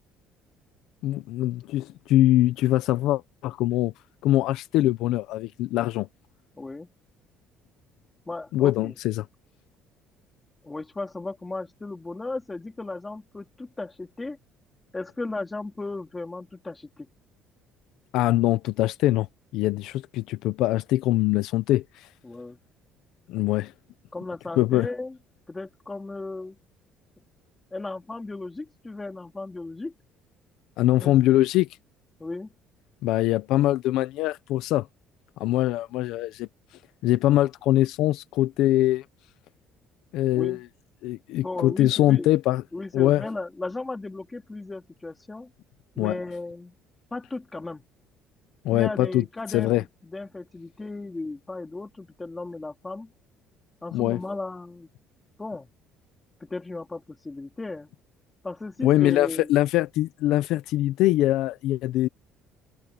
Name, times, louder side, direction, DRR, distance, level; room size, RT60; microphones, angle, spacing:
voice 1, 1.0-3.9 4.2-6.1 8.5-9.2 18.1-19.3 19.5-22.1 23.3-23.7 24.6-24.9 30.8-31.7 33.0-34.9 35.4-36.5 37.0-39.0 40.1-40.6 41.0-42.6 42.9-43.2 46.0-46.2 48.6-49.2 49.5-49.8 53.9-54.2 58.8-62.1, left 15 dB, 65° left, 0.8 m, -23 dB
voice 2, 6.6-6.9 8.3-9.0 10.6-14.4 14.9-17.1 22.2-22.6 24.1-25.2 25.5-26.6 27.7-29.9 31.0-31.1 32.2-32.5 40.3-40.6 41.4-42.3 42.7-45.5 46.0-46.7 47.1-47.8 48.7-53.1 53.8-54.9 55.4-55.7 56.4-57.9 58.4-59.5, left 3 dB, 10° left, 3.5 m, -35 dB
open air
cardioid pair, 175°, 0 cm